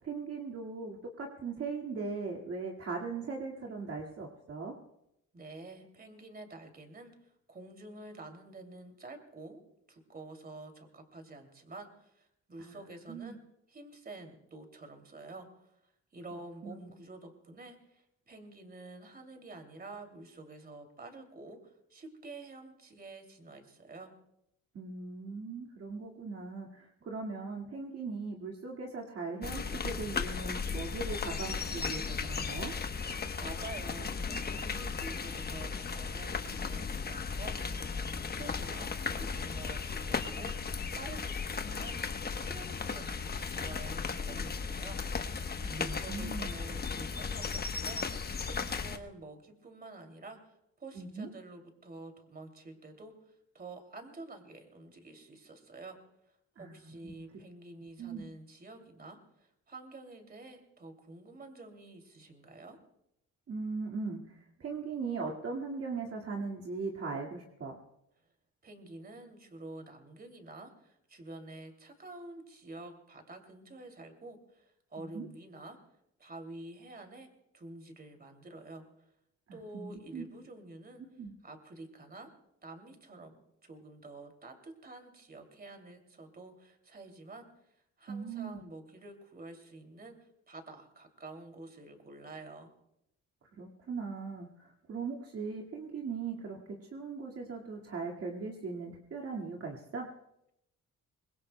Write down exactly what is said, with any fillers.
펭귄도 똑같은 새인데 왜 다른 새들처럼 날 수 없어? 네, 펭귄의 날개는 공중을 나는 데는 짧고 두꺼워서 적합하지 않지만 아, 물속에서는 힘센 노처럼 써요. 이런 몸 그렇구나. 구조 덕분에 펭귄은 하늘이 아니라 물속에서 빠르고 쉽게 헤엄치게 진화했어요. 음, 그런 거구나. 그러면 펭귄이 물속에서 잘 헤엄치게 된 이유는 먹이를 잡아먹기 위해서 그런 거야? 맞아요. 펭귄이 물속에서 잘 헤엄치게 된 이유가 힘센 몸과 두껍고 빠르기 때문에 쉽게 헤엄치는 조건이었어요. 음, 물속에서 물살타기 하면 펭귄은 먹이뿐만 아니라 음, 포식자들로부터 도망칠 때도 더 안전하게 움직일 수 있었어요. 아, 혹시 그, 펭귄이 음. 사는 지역이나 환경에 대해 더 궁금한 점이 있으신가요? 음, 음. 펭귄이 어떤 환경에서 사는지 더 알고 싶어. 펭귄은 주로 남극이나 주변의 차가운 지역 바다 근처에 살고 얼음 음? 위나 바위 해안에 둥지를 만들어요. 아, 또 둥지. 일부 종류는 음. 아프리카나 남미처럼 조금 더 따뜻한 지역 해안에서도 살지만 항상 음, 먹이를 구할 수 있는 바다 가까운 곳을 골라요. 그렇구나. 그럼 혹시 펭귄이 그렇게 추운 곳에서도 잘 견딜 수 있는 특별한 이유가 있어?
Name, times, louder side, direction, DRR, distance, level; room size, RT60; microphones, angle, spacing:
voice 1, 0.0-4.8 12.6-12.8 13.1-13.4 16.6-16.9 24.7-32.7 45.6-46.5 51.0-51.3 56.6-57.1 58.0-58.2 63.5-67.8 75.0-75.3 79.5-80.2 81.2-81.3 88.1-88.6 93.5-96.6 96.9-100.1, right 4 dB, 50° right, 0 dB, 2.1 m, -39 dB
voice 2, 5.3-9.6 9.9-13.4 13.7-15.8 16.1-24.1 33.4-42.0 42.3-45.0 45.8-56.0 56.6-62.8 68.6-75.8 76.2-77.3 77.5-79.1 79.5-81.0 81.4-82.3 82.6-90.2 90.5-92.7, right 2 dB, 30° right, 5 dB, 2.7 m, -49 dB
sound 1, 29.4-49.0, left 5 dB, 30° left, 1.1 m, -36 dB
24.5 x 21.0 x 2.2 m, 0.81 s
cardioid pair, 90°, 30 cm